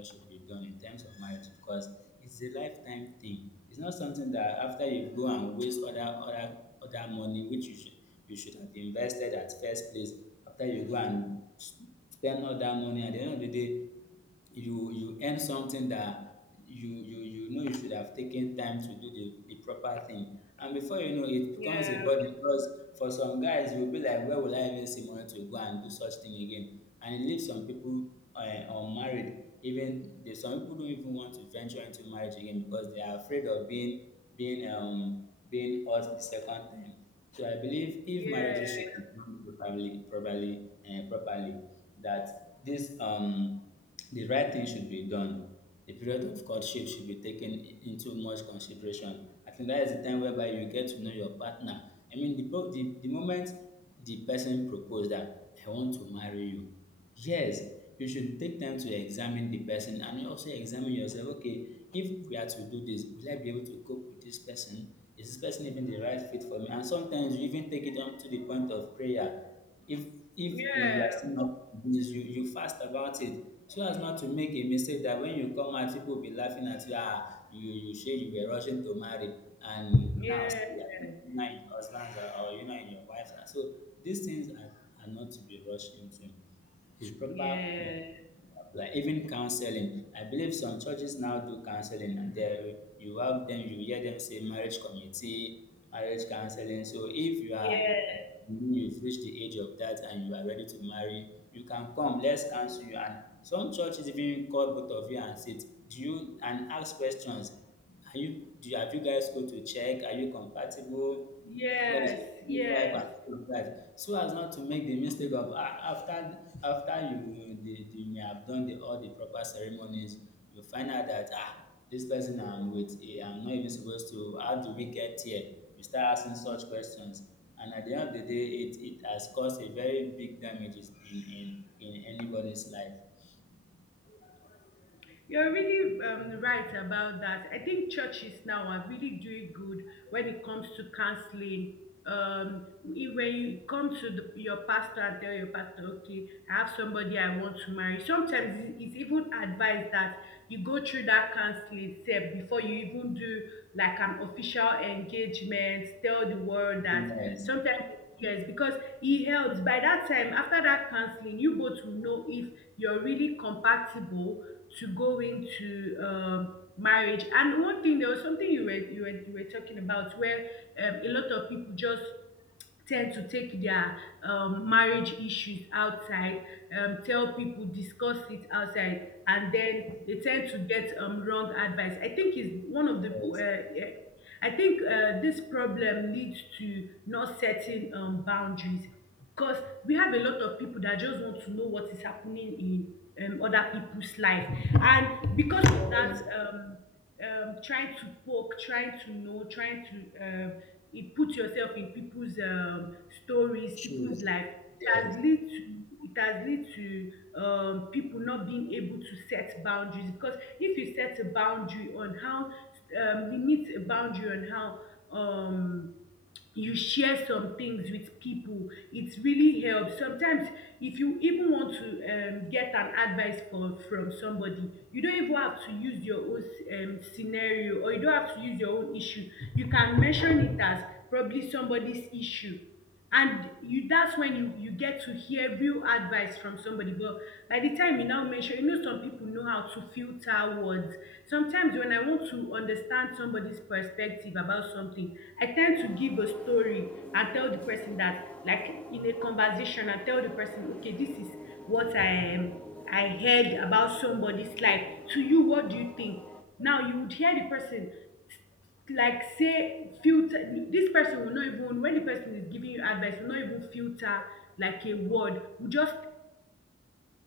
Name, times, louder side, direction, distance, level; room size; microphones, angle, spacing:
voice 1, 0.0-7.9 8.3-11.9 12.2-14.1 14.5-16.3 16.6-28.1 28.3-34.0 34.4-37.0 37.3-41.7 42.0-43.6 44.0-45.5 45.9-53.7 54.0-56.7 57.2-69.5 69.9-86.3 87.0-88.0 88.5-97.9 98.5-107.6 108.0-111.4 111.9-121.6 121.9-127.3 127.6-133.1 134.1-134.6 134.9-135.2 140.1-140.2 156.8-157.5 183.1-183.4 195.7-196.2 203.8-204.2 204.8-205.1, left 2 dB, 40° left, 0.9 m, -36 dB
voice 2, 21.6-22.1 38.2-38.9 70.5-71.2 80.2-81.1 87.3-88.1 97.6-98.2 111.5-112.2 112.5-113.0 135.3-139.8 140.1-140.7 140.9-141.7 142.1-146.2 146.5-150.1 150.5-153.4 153.7-157.0 157.5-157.8 158.2-158.8 159.0-162.4 162.8-164.4 164.7-166.5 166.8-170.4 170.8-172.0 172.9-176.4 176.7-179.0 179.3-183.9 184.4-188.8 189.4-189.6 189.8-192.9 193.2-196.8 197.2-200.5 200.9-202.9 203.3-204.4 204.8-205.8 206.2-207.1 207.3-212.5 212.9-214.7 215.1-215.9 216.6-218.7 218.9-220.5 220.8-224.7 224.9-230.8 231.1-232.5 233.1-237.1 237.5-240.9 241.3-245.1 245.4-246.8 247.1-248.2 248.4-251.3 251.7-252.5 252.9-256.2 256.6-257.9 258.9-259.7 260.0-264.2 264.6-266.0, left 3 dB, 70° left, 1.0 m, -30 dB
sound 1, 245.7-256.4, left 1 dB, 10° left, 0.7 m, -47 dB
10.0 x 6.8 x 8.9 m
head